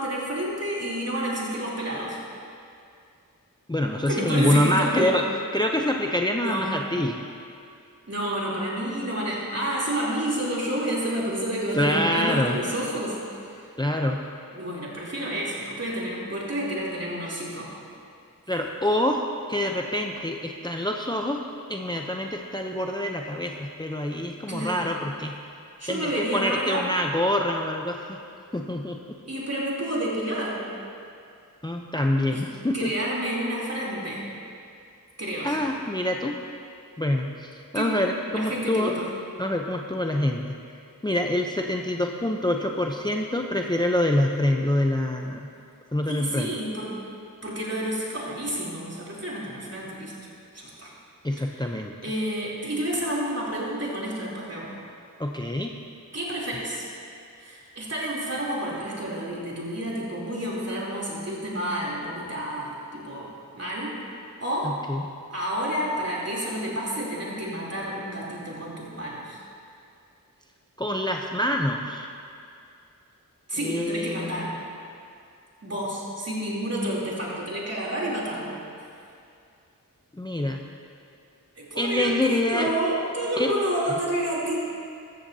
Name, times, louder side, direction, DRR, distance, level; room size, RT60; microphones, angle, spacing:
voice 1, 0.0-2.2 4.1-5.1 6.4-6.7 8.1-13.7 14.5-17.7 24.5-24.9 25.8-26.9 29.2-30.6 32.3-34.2 35.2-35.7 37.7-38.0 38.3-39.1 46.1-47.0 47.4-50.1 50.5-50.9 51.5-51.7 52.0-54.7 56.1-56.8 57.4-64.0 64.4-64.8 65.3-69.4 73.5-74.6 75.6-78.6 81.6-84.6, right 1 dB, 45° right, -6 dB, 3.2 m, -30 dB
voice 2, 3.7-5.2 5.5-7.2 11.7-12.6 13.8-14.2 18.5-19.2 19.5-21.4 21.7-25.3 25.9-28.2 28.5-29.0 31.6-32.9 35.4-36.4 37.0-38.9 39.4-40.4 41.0-45.5 45.9-46.5 51.2-51.9 55.2-55.7 64.6-65.0 70.8-72.1 73.6-74.6 80.2-80.6 81.8-82.7 83.4-83.5, left 1 dB, 10° left, 2 dB, 0.6 m, -26 dB
14.5 x 14.0 x 2.7 m, 2.4 s
wide cardioid pair, 55°, 35 cm